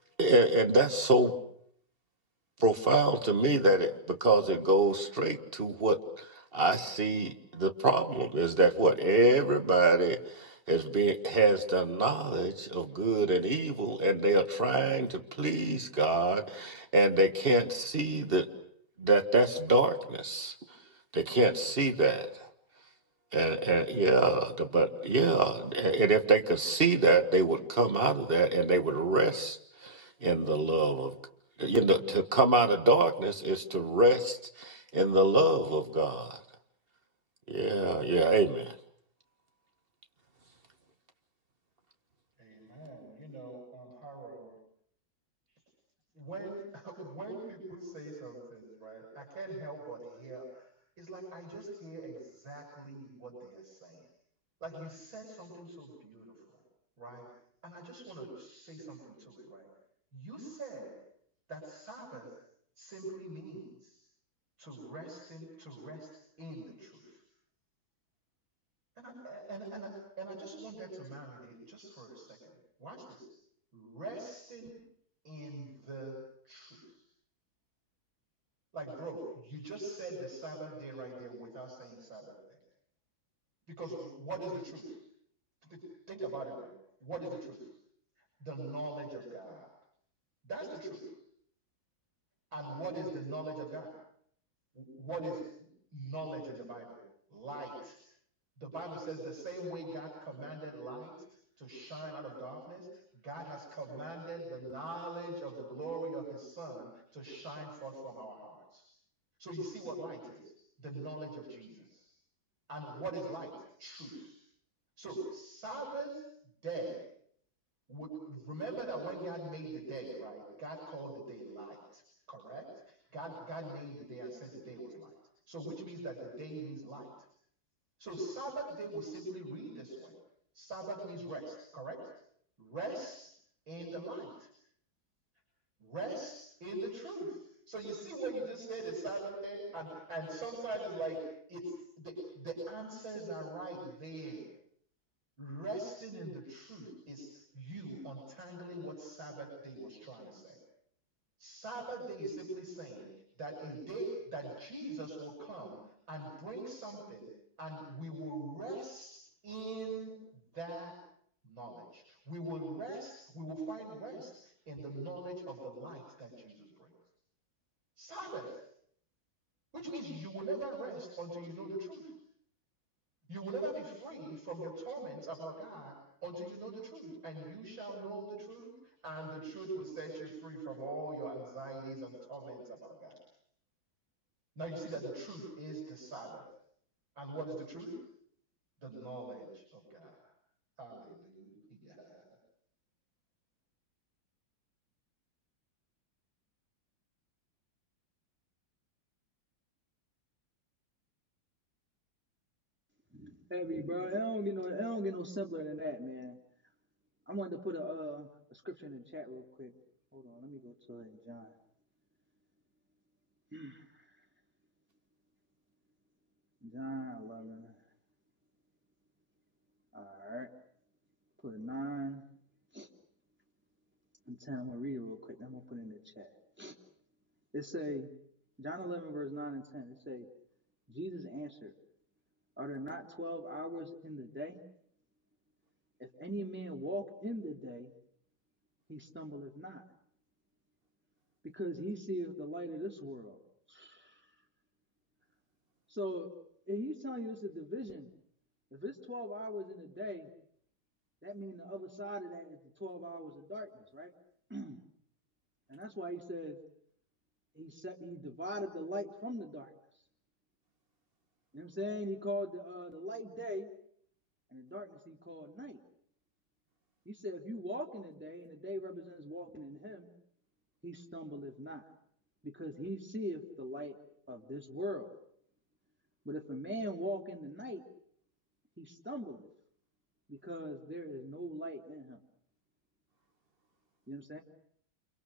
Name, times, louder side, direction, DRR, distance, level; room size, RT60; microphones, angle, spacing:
voice 1, 0.2-1.3 2.6-18.5 19.0-20.5 21.1-22.5 23.3-31.2 31.6-36.4 37.5-38.8, right 2 dB, 30° right, 7 dB, 1.9 m, -26 dB
voice 2, 42.4-44.6 46.1-54.1 54.6-56.6 57.0-57.3 57.6-59.7 60.1-61.0 61.5-62.4 62.8-64.0 64.6-67.2 69.0-73.3 73.7-74.8 75.2-77.0 78.7-82.6 83.7-85.0 85.6-85.8 86.1-86.8 87.0-87.7 88.2-89.7 90.4-91.1 92.5-93.9 94.7-97.0 97.3-98.0 98.6-108.9 109.4-112.1 112.7-114.4 115.0-116.3 116.6-117.0 117.9-125.1 125.5-127.3 128.0-130.1 130.5-132.0 132.6-133.3 133.7-134.5 135.8-144.4 145.4-150.6 151.4-153.1 153.4-157.3 157.6-161.0 161.4-166.9 168.0-168.6 169.7-172.2 173.3-183.2 184.6-186.4 187.2-188.0 188.8-190.2 190.8-192.2, right 2 dB, 80° right, 0 dB, 8.7 m, -43 dB
voice 3, 203.1-206.4 207.3-209.7 210.1-211.5 213.5-214.0 216.6-217.8 219.9-220.5 221.4-222.2 222.7-222.9 224.3-226.3 226.6-226.7 227.5-228.1 228.6-230.3 230.9-231.7 232.6-234.6 236.0-237.9 238.9-239.8 241.5-243.4 243.7-244.1 245.9-246.3 246.7-248.1 248.7-250.3 251.2-254.1 254.5-254.8 255.7-256.6 257.5-259.7 261.5-263.7 264.5-265.8 267.0-270.1 270.8-271.8 272.4-274.0 274.3-275.1 276.2-277.8 278.8-279.5 280.3-282.2 284.1-284.4, equal, 5° right, 2 dB, 3.2 m, -41 dB
29.5 x 28.0 x 6.8 m, 0.65 s
omnidirectional pair, 2.1 m